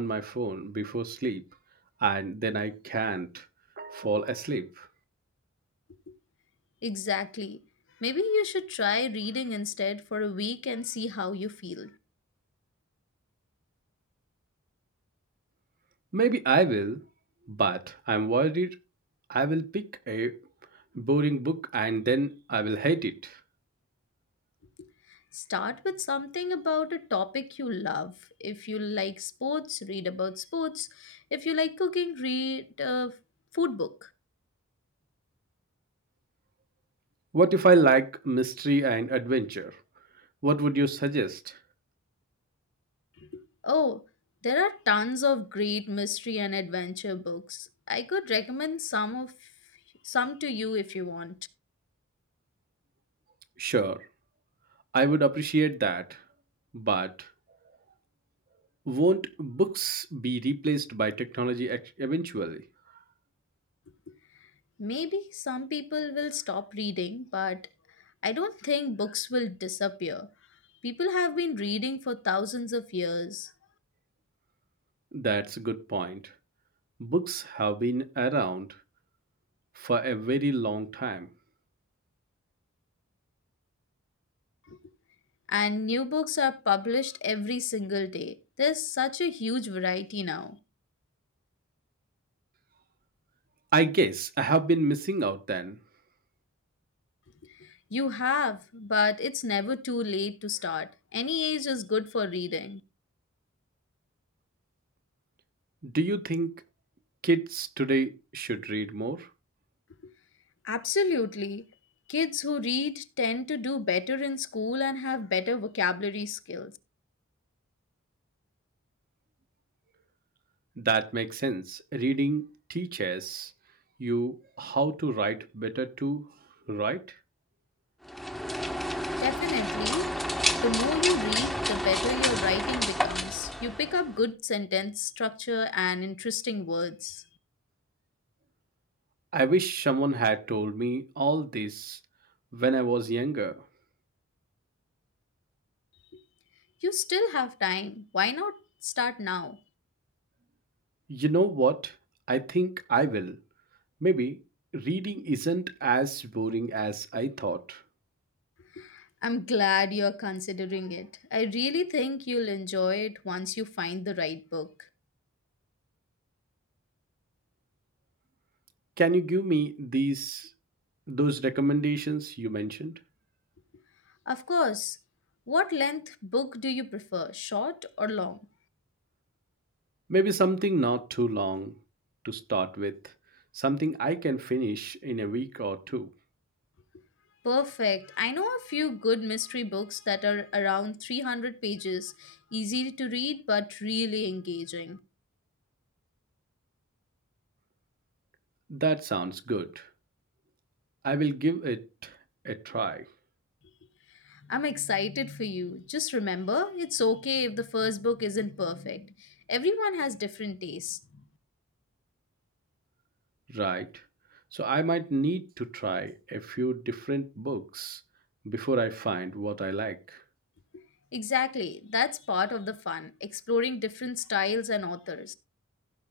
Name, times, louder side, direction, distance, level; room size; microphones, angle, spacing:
voice 1, 0.0-1.4 2.0-3.4 3.8-4.9 16.1-17.0 17.5-18.8 19.3-20.4 20.9-23.4 37.3-39.8 40.4-41.6 53.6-54.0 54.9-56.2 56.7-57.3 58.9-62.6 75.1-76.2 77.0-78.7 79.8-81.3 93.7-95.8 105.8-106.5 107.2-109.3 120.8-122.4 122.7-123.5 124.0-126.2 126.7-127.0 139.3-142.0 142.5-143.6 151.1-151.9 152.3-153.4 154.0-154.4 154.7-157.8 169.0-170.5 171.1-172.9 180.1-181.7 182.2-182.9 183.5-186.1 198.7-199.9 201.0-202.1 202.4-203.0 213.5-213.9 214.5-218.0 218.4-220.2, right 3 dB, 45° right, 1.0 m, -27 dB
voice 2, 6.8-7.6 8.0-11.9 25.3-28.1 28.4-33.1 33.5-34.1 43.3-44.0 44.4-49.3 50.0-51.4 64.8-67.6 68.2-70.3 70.8-73.5 84.7-84.8 85.5-90.6 97.6-102.8 110.6-111.6 112.1-116.7 129.2-130.1 130.6-137.2 146.8-148.5 148.8-149.6 158.8-164.7 174.3-175.0 175.5-178.4 187.4-195.0 204.3-209.1 209.5-211.0 221.1-225.3, left 5 dB, 65° left, 0.8 m, -29 dB
sound 1, 128.0-134.2, equal, ahead, 0.9 m, -30 dB
15.5 x 5.7 x 3.6 m
head